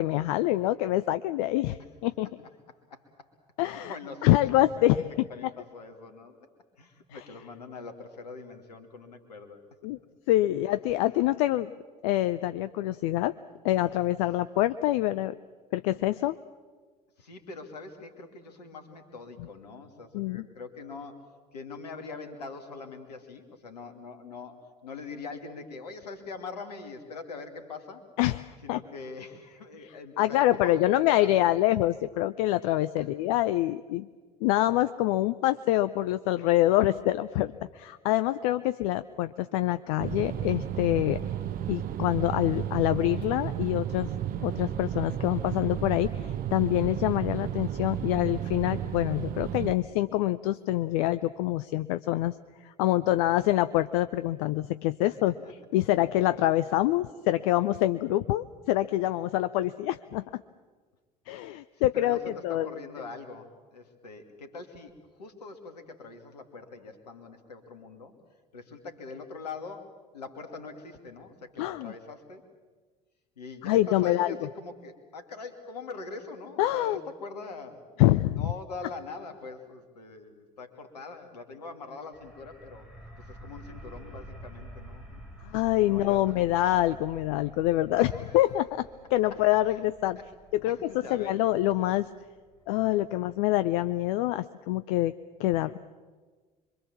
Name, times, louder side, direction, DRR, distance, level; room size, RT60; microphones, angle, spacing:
voice 1, 0.0-2.3 3.6-4.0 4.2-5.0 7.1-7.2 9.8-10.0 10.3-11.7 12.0-13.3 13.6-15.4 15.7-16.4 20.1-20.4 28.2-28.8 30.2-34.1 34.4-41.2 41.7-44.1 44.4-52.3 52.6-55.3 55.7-60.4 61.3-62.2 62.4-62.7 71.6-71.9 73.6-74.3 76.6-77.0 78.0-78.5 85.4-90.2 90.5-92.1 92.7-95.1 95.4-95.8, left 15 dB, 60° left, 13 dB, 0.7 m, -26 dB
voice 2, 2.9-3.3 3.6-6.5 6.8-9.6 17.2-28.0 28.6-31.3 33.0-33.1 55.0-55.2 55.4-55.5 61.4-68.2 68.5-72.4 73.4-82.9 83.2-85.2 85.8-86.4 88.0-88.4 89.7-89.8 90.1-90.2 90.7-91.4 93.1-93.2, left 4 dB, 75° left, 6 dB, 2.7 m, -43 dB
sound 1, 40.0-49.7, right 10 dB, 45° right, 1.2 m, -33 dB
sound 2, 82.1-93.6, right 1 dB, 5° right, 7.9 m, -49 dB
26.5 x 24.0 x 7.4 m, 1.4 s
figure-of-eight pair, 60°, 21 cm